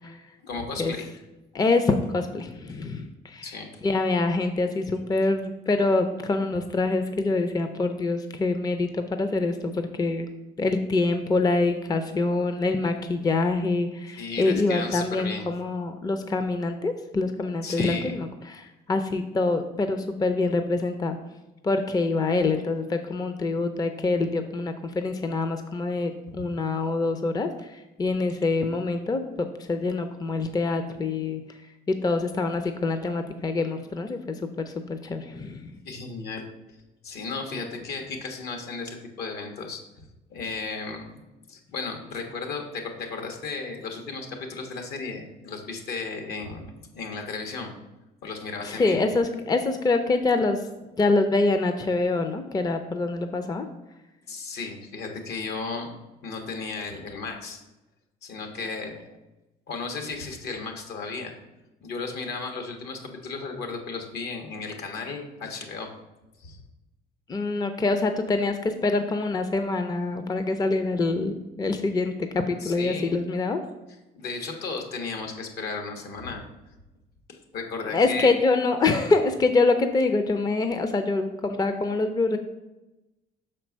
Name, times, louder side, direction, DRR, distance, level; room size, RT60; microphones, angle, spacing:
voice 1, 0.4-1.1 2.7-2.8 3.4-3.7 14.2-15.5 17.6-18.1 26.3-26.4 35.8-36.5 37.0-39.8 40.3-41.1 41.5-47.7 48.2-49.1 53.3-53.4 54.3-55.9 56.2-57.6 58.2-59.1 59.7-61.3 61.8-65.9 66.4-66.6 72.6-73.2 74.1-76.4 77.3-78.3, left 4 dB, 70° left, 4 dB, 1.3 m, -34 dB
voice 2, 1.5-10.3 10.6-21.2 21.6-31.4 31.9-35.7 48.6-53.7 67.3-73.6 77.9-82.4, left 3 dB, 20° left, 8 dB, 0.5 m, -25 dB
5.8 x 4.4 x 6.2 m, 1.0 s
cardioid pair, 110°, 17 cm